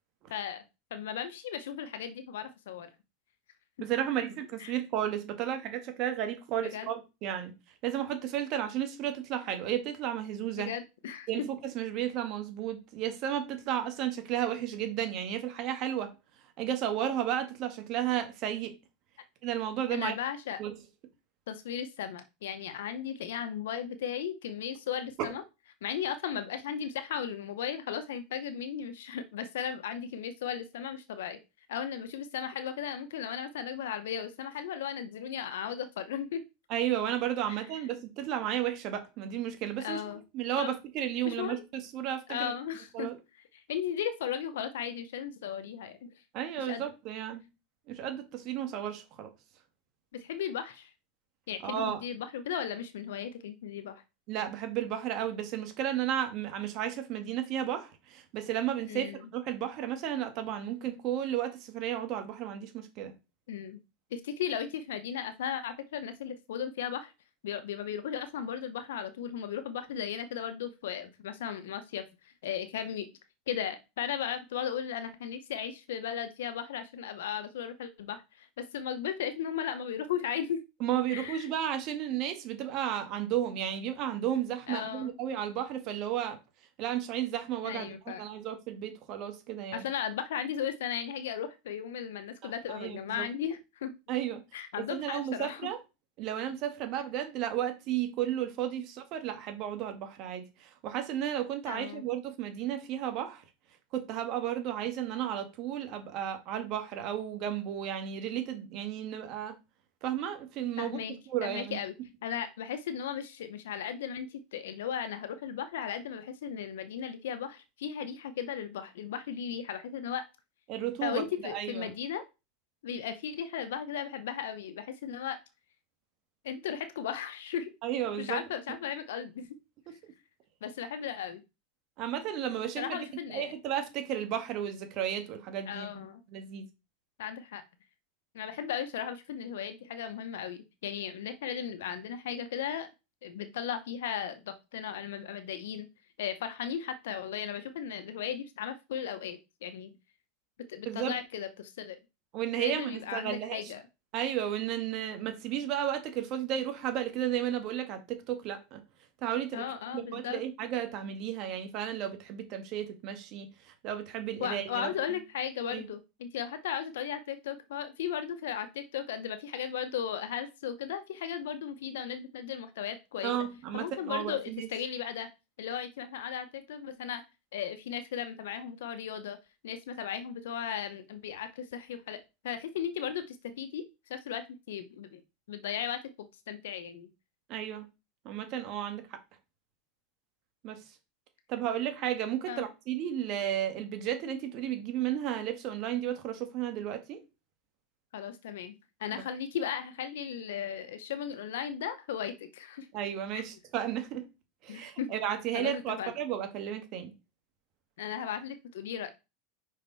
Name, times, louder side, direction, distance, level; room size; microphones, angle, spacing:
voice 1, 0.3-0.6 0.9-2.9 4.6-4.7 6.6-6.9 10.6-11.3 19.9-20.6 21.5-25.4 25.8-31.4 31.7-36.4 37.5-37.9 39.8-40.2 40.6-40.7 41.2-41.6 42.3-43.1 43.5-46.1 46.6-46.8 50.1-50.9 51.5-54.0 58.9-59.3 63.5-63.8 64.1-67.1 67.4-73.1 73.5-80.6 81.1-81.5 84.7-85.2 87.6-88.2 89.7-94.0 94.5-95.7 101.7-102.1 110.8-111.1 111.4-111.9 112.2-120.2 121.0-122.2 122.8-125.4 126.4-127.7 128.2-129.5 130.6-131.4 132.8-133.5 135.7-136.2 137.2-137.6 138.3-142.9 143.2-145.9 146.2-150.0 150.7-152.0 152.6-153.8 159.5-160.4 164.4-173.3 173.7-175.3 175.6-177.2 177.5-179.4 179.6-182.2 182.4-183.8 184.1-185.2 185.5-186.0 186.5-187.1 192.5-192.7 198.1-198.7 199.0-202.9 203.3-203.4 204.7-205.1 205.5-206.1 208.0-209.1, left 9 dB, 90° left, 0.7 m, -36 dB
voice 2, 3.8-7.5 7.8-10.7 11.3-16.1 16.6-18.7 19.4-20.1 20.6-20.7 25.2-25.3 36.7-40.0 40.3-42.5 42.9-43.2 46.3-47.4 47.9-49.3 51.6-52.0 54.3-63.1 80.8-86.4 86.8-89.8 92.4-93.3 94.1-94.4 94.9-95.8 96.2-103.4 103.9-109.5 110.0-111.0 111.3-111.8 120.7-121.9 127.8-128.4 129.9-130.0 132.0-133.0 133.3-136.7 150.8-151.1 152.3-153.6 154.1-158.8 159.2-159.6 159.9-163.5 163.8-164.9 165.7-165.9 173.2-174.7 187.5-187.8 188.2-189.2 190.6-190.8 191.5-197.2 199.1-199.2 202.9-204.2 204.6-207.1, right 11 dB, 50° right, 1.6 m, -33 dB
5.5 x 4.9 x 4.0 m
supercardioid pair, 130°, 0 cm